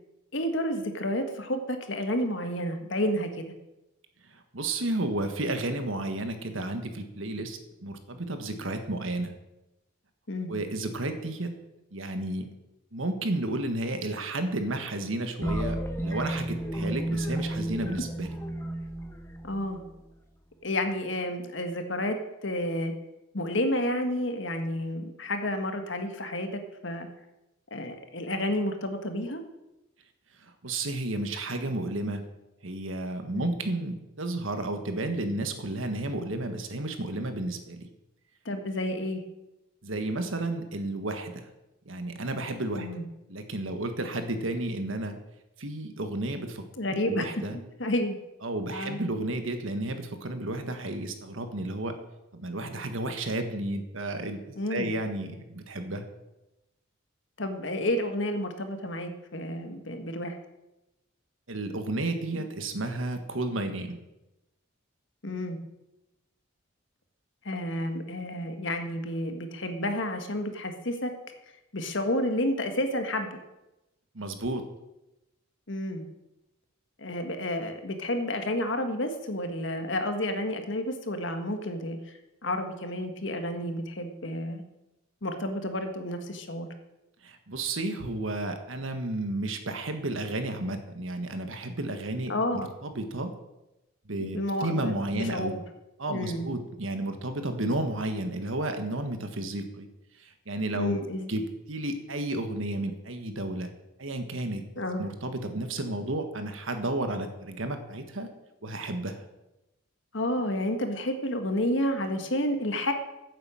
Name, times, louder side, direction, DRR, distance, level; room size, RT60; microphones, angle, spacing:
voice 1, 0.3-3.4 10.3-10.5 19.4-19.8 20.6-22.9 23.3-27.1 27.7-29.4 33.3-33.6 38.4-39.2 42.7-43.0 46.8-47.4 47.8-48.2 48.7-49.0 54.6-54.9 57.4-60.4 62.3-62.5 65.2-65.6 67.4-71.1 71.7-73.4 75.7-76.1 77.0-82.0 82.4-84.6 85.2-86.7 92.3-92.7 94.2-95.6 96.1-96.5 100.7-101.3 104.8-105.1 110.1-112.9, left 1 dB, 65° left, 6 dB, 1.6 m, -30 dB
voice 2, 4.3-9.3 10.5-11.5 11.9-12.5 12.9-18.3 30.4-32.2 32.6-37.9 39.8-41.5 41.8-42.9 43.3-45.1 45.6-46.6 47.1-47.6 48.4-51.9 52.3-54.4 54.7-56.0 61.5-64.0 74.1-74.6 87.2-92.3 92.8-93.3 94.0-95.5 96.0-99.9 100.2-103.7 104.0-104.6 105.0-108.3 108.6-109.2, right 2 dB, 80° right, 7 dB, 1.5 m, -32 dB
sound 1, 15.4-20.1, right 1 dB, 10° left, 1.0 m, -32 dB
9.8 x 8.0 x 7.6 m, 0.96 s
head